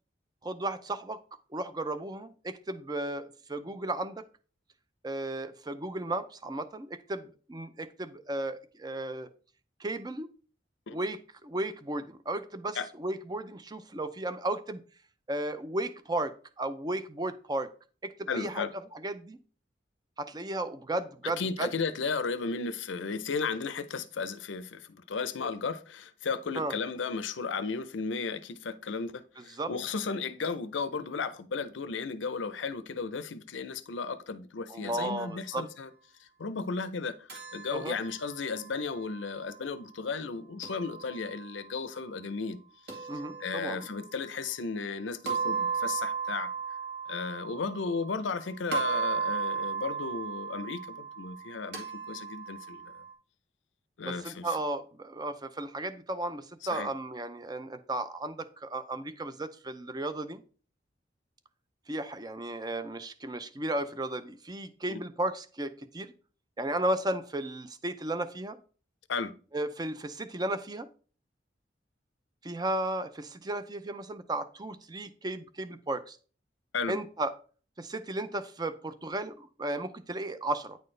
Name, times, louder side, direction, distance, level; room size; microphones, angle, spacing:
voice 1, 0.4-1.2 1.5-4.2 5.0-9.3 9.8-10.3 10.9-14.8 15.3-17.7 18.0-18.7 18.9-19.4 20.2-21.7 26.6-26.7 29.4-29.7 34.7-35.6 37.7-38.0 43.1-43.9 54.1-60.4 61.9-66.1 66.6-68.6 69.5-70.9 72.4-76.2 76.9-77.3 77.8-80.8, right 1 dB, 20° right, 0.5 m, -34 dB
voice 2, 18.3-18.7 21.2-35.9 36.2-42.6 42.9-43.1 43.4-46.5 47.1-52.9 54.0-54.5 56.7-56.9 64.9-65.0 69.1-69.3 76.7-77.0, left 4 dB, 85° left, 0.6 m, -34 dB
sound 1, 37.3-39.4 40.6-41.6 42.9-44.1 45.3-48.3 48.7-53.1, right 6 dB, 60° right, 2.1 m, -36 dB
9.2 x 4.3 x 3.2 m
head